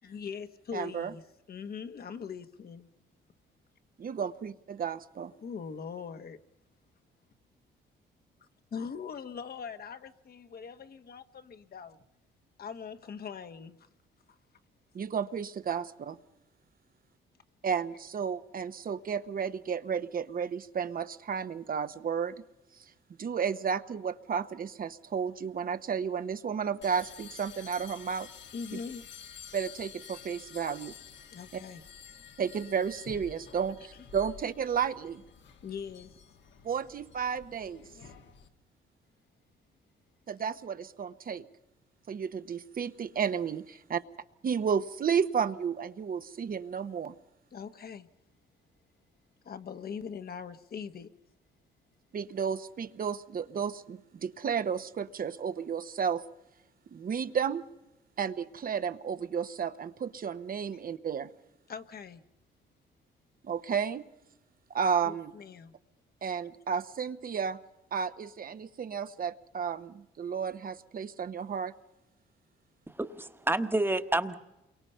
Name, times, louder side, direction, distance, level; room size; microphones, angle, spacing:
voice 1, 0.0-1.2 1.5-2.9 5.4-6.4 8.7-12.0 12.6-13.9 28.5-29.1 31.3-31.8 33.9-34.0 35.6-36.1 47.5-48.1 49.4-51.1 61.7-62.2 65.0-65.7, left 6 dB, 50° left, 1.3 m, -41 dB
voice 2, 0.7-1.1 4.0-5.3 14.9-16.2 17.6-22.3 23.2-28.3 29.5-30.9 31.5-31.6 32.4-35.2 36.6-37.8 40.3-41.4 42.1-44.0 44.4-47.2 52.1-56.2 56.9-57.6 58.2-61.3 63.4-64.1 64.7-65.3 66.2-67.6 67.9-71.7, right 7 dB, 45° right, 1.0 m, -32 dB
sound 1, 26.8-38.5, left 7 dB, 65° left, 1.6 m, -50 dB
voice 3, 73.0-74.3, right 2 dB, 10° right, 1.2 m, -29 dB
28.5 x 23.5 x 5.6 m
cardioid pair, 90°, 20 cm